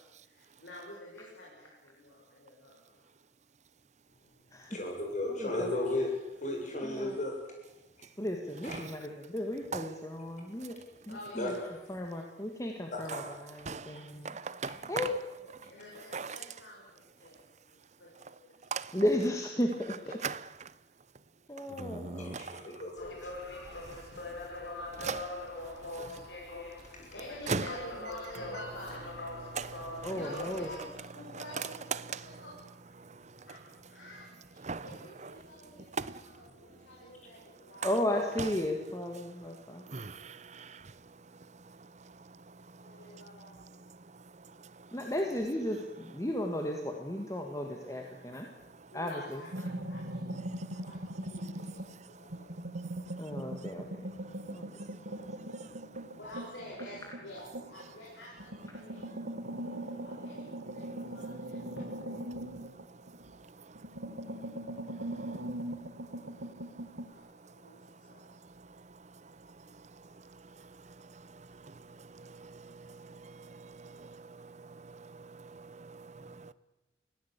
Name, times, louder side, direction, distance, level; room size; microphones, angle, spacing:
voice 1, 0.0-3.1 11.1-11.9 15.0-15.1 15.7-18.9 24.1-24.2 27.1-29.1 30.1-32.6 32.8-32.9 33.5-33.6 33.9-38.3 42.7-43.6 48.9-52.7 56.1-59.2 59.8-62.3 67.1-68.2, left 1 dB, 90° left, 7.1 m, -49 dB
voice 2, 4.7-6.1 6.4-7.4 8.6-8.8 11.4-11.5 14.6-14.9 22.2-23.2, left 1 dB, 45° left, 7.7 m, -34 dB
voice 3, 5.3-5.7 6.8-7.2 8.2-10.8 11.1-11.5 11.9-14.4 14.9-15.1 18.9-20.2 21.5-22.8 30.0-30.7 37.8-39.8 44.9-48.5 48.9-49.4 53.2-53.9 54.5-54.7, left 1 dB, 20° left, 2.0 m, -34 dB
voice 4, 14.2-14.8 16.1-16.2 18.7-18.9 21.8-22.6 25.0-25.3 26.0-26.1 27.5-27.6 29.5-30.1 32.1-32.2 34.6-34.8 36.0-36.1 39.9-40.7 72.2-74.5 74.9-76.5, right 4 dB, 40° right, 0.8 m, -39 dB
sound 1, 23.0-30.8, left 2 dB, 70° left, 5.7 m, -42 dB
sound 2, 49.5-52.0 52.3-57.9 58.4-63.4 63.8-67.1, right 1 dB, 80° right, 2.1 m, -40 dB
24.5 x 17.0 x 8.4 m
head